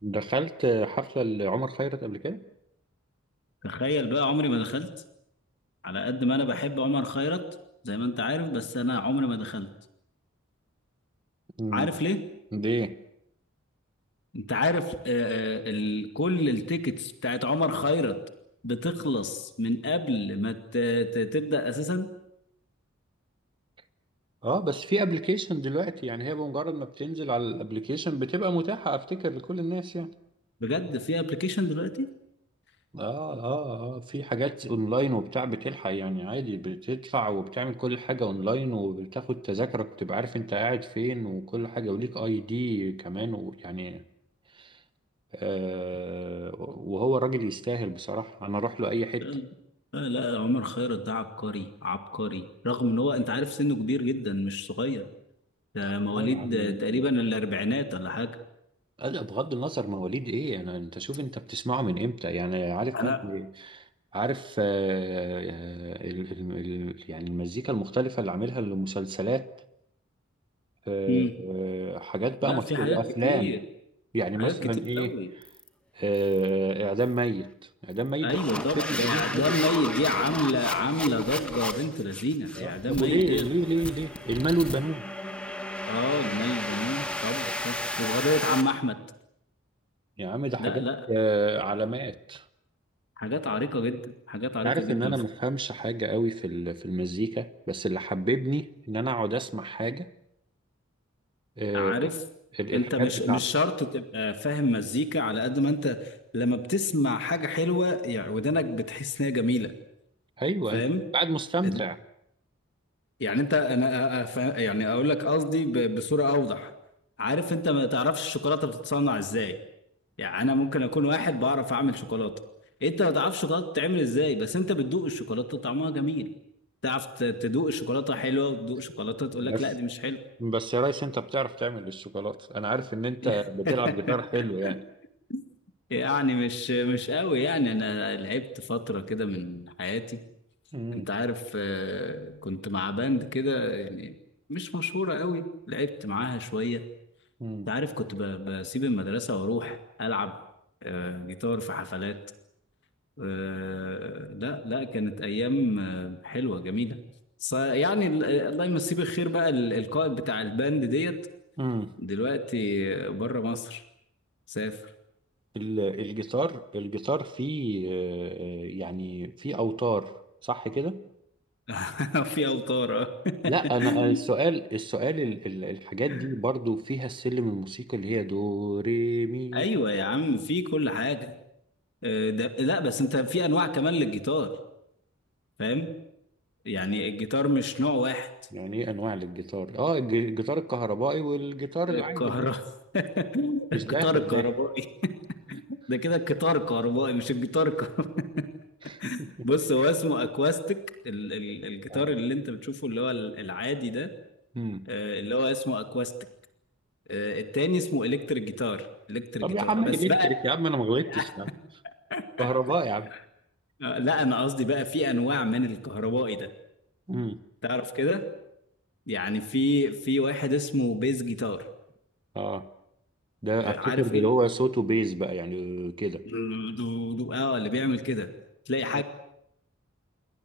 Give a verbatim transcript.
دخلت حفلة لعمر خيرت قبل كده؟ تخيل بقى عمري ما دخلت. على قد ما انا بحب عمر خيرت زي ما انت عارف، بس انا عمري ما دخلت. مم. عارف ليه؟ ليه؟ انت عارف، آه، آه، ال- كل التيكتس بتاعت عمر خيرت بتخلص من قبل ما ت- ت- تبدأ اساسا. اه، بس في ابلكيشن دلوقتي، يعني هي بمجرد ما بتنزل على الابلكيشن بتبقى متاحة افتكر لكل الناس يعني. بجد في ابلكيشن دلوقتي؟ اه اه اه في حاجات اونلاين وبتاع بتلحق يعني عادي، بتدفع وبتعمل كل حاجة اونلاين وبتاخد تذاكرك بتبقى عارف انت قاعد فين وكل حاجة وليك اي دي كمان ويعني آه وهو الراجل يستاهل بصراحة، انا اروح له اي حتة. لا لا، عمر خيرت ده عبقري عبقري، رغم ان هو انت عارف سنه كبير جدا مش صغير. ده اه يا مواليد آه، عم، تقريبا الاربعينات ولا حاجة. لا بغض النظر مواليد ايه، يعني انت شوف انت بتسمعه من امتى، يعني عارف انت، انا عارف آه، آه، ال- ال- ال- يعني المزيكا المختلفة اللي عاملها للمسلسلات، آه، مم. آه، حاجات بقى لا، في مشهورة حاجات لأفلام. كتير. يعني حاجات مثلا كتير ايه، قوي. آه، إعدام ميت، إعدام ميت ده ايوه، ده فكرة دي اعدام ميت دي عامله عامله ضجه بنت لذينه، آه، اعدام طب ميت وليه ليه ديت. ليه ليه المال والبنون. اه، المي البنون، طب طب وقضيه عم احمد. يا عم ده لا حاجات لا، آه، علامات. حاجات عريقه جدا، حاجات عريقه عارف ان جدا انا فعلا. مفهمش حاجة قوي في ال- في المزيكا، بس اللي حببني ان انا اقعد اسمع حاجة، آه، عارف، ال- انت الحاجات مش مش بتاعته. شرط تبقى فاهم مزيكا على قد ما انت لما بتسمع حاجه حلوه يعني ودانك بتحس انها جميله. ايوه ايوه فاهم. قاعد مستمتع. يعني انت انا أ- أ- يعني اقول لك قصدي ب- بصوره اوضح. عارف، انت ما تعرفش الشوكولاته بتتصنع ازاي. يعني انا ممكن اكون واحد بعرف اعمل شوكولاته، انت ما تعرفش الشوكولاته بتتعمل ازاي، بس انت بتدوق الشوكولاته طعمها جميل. تعرف ت- تدوق الشوكولاته حلوه وتدوق شوكولاته تقول لك لا دي بس مش حلوه. بس يا ريس انت بتعرف تعمل الشوكولاته، انا عارف ان انت بتلعب جيتار حلو يعني. يعني مش مش قوي، يعني انا لعبت فتره كده من حياتي. انت امم عارف، آه، كنت مع باند كده يعني مش مشهوره قوي، لعبت معاها شويه. انت امم عارف، كنت ب- بسيب المدرسة واروح العب آه، جيتار في حفلات. آه، لا لا، كانت ايام آه، حلوة جميلة. ص- يعني ال- الله يمسيه بالخير بقى ال- القائد بتاع الباند ديت امم دلوقتي بره مصر، سافر. ال- الجيتار الجيتار فيه آه، يعني فيه اوتار صح كده؟ في اوتار آه. لا انا السؤال السؤال ال- ال- الحاجات دي برضو فيها السلم الموسيقي اللي هي دو ري مي فا. ايوه يا عم، في كل حاجة. آه، ده لا، بس انت في انواع كمان للجيتار. فاهم. يعني الجيتار مش نوع واحد. يعني ايه انواع للجيتار؟ اه الج- الجيتار الكهربائي والجيتار العادي الكهرباء. ماشي. مش القطار داخل ماشي. الكهربائي. ده كده القطار الكهربائي مش الجيتار الكهربائي. بص، هو اسمه اكواستيك، ال ال الجيتار اه. اللي انت بتشوفه اللي هو ال- العادي ده. امم آه، اللي هو اسمه اكواستيك. آه، التاني اسمه الكتريك جيتار، الكتريك طب يا جيتار عم بس الكتريك يا بقى. عم، انا ما غلطتش يا عم، كهربائي يا عم. آه، لا، انا قصدي بقى في انواع من الكهربائي ده. امم تعرف كده. يعني في في واحد اسمه بيز جيتار. اه ده آه، افتكر عارف اللي هو ايه. صوته بيز بقى يعني كده. دو دو اه اللي بيعمل كده تلاقي حاجه.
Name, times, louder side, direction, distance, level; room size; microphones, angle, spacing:
voice 1, 0.0-2.4 11.6-11.9 12.5-13.0 24.4-30.1 32.9-44.0 44.6-44.7 45.3-49.3 55.8-57.0 59.0-63.8 64.1-69.5 70.9-73.6 74.1-75.1 76.0-77.5 77.8-78.4 78.7-79.6 82.6-85.0 90.2-92.4 94.6-100.1 101.6-102.1 102.5-103.4 110.4-110.9 111.1-112.0 129.3-129.7 130.4-134.8 140.7-141.1 147.4-147.7 161.6-161.9 165.5-170.1 170.4-171.0 173.4-179.7 188.5-192.5 193.7-194.5 198.9-199.5 201.9-202.1 204.5-204.9 209.4-211.5 212.4-213.1 217.1-217.4 222.3-222.7 223.4-226.2 228.9-229.0, right 2 dB, 25° right, 1.1 m, -29 dB
voice 2, 3.6-4.9 5.8-7.4 7.8-9.7 11.7-12.2 14.3-18.2 18.6-22.1 30.6-32.1 49.2-49.5 49.9-55.1 55.7-58.3 62.9-63.2 71.1-71.3 72.4-73.6 74.4-74.7 75.0-75.3 78.2-83.5 85.8-89.0 90.6-91.0 93.2-94.0 94.3-95.1 101.7-102.1 102.7-109.7 110.7-111.0 111.6-111.8 113.2-116.7 117.2-119.5 120.2-122.3 122.8-126.3 126.8-130.2 133.2-133.4 133.7-134.7 135.3-135.4 135.9-140.2 140.9-144.2 144.5-146.8 147.7-150.3 150.8-152.2 153.2-157.0 157.4-161.2 162.0-163.8 164.5-164.8 171.7-173.5 173.8-174.2 176.1-176.3 179.5-181.4 182.0-184.5 185.6-185.9 186.7-188.3 191.9-192.6 192.9-195.1 195.5-195.6 195.9-198.1 198.4-198.5 199.0-200.8 201.0-204.1 204.9-206.1 207.1-210.3 211.1-211.2 212.1-212.5 213.8-216.5 217.6-218.2 219.1-221.7 223.6-224.3 226.3-228.3 228.7-229.0, left 2 dB, 60° left, 2.1 m, -28 dB
sound 1, 74.9-75.1 75.4-75.7 76.1-76.5 77.0-77.3 77.9-88.6, left 1 dB, 5° left, 2.1 m, -34 dB
29.0 x 23.0 x 8.1 m
head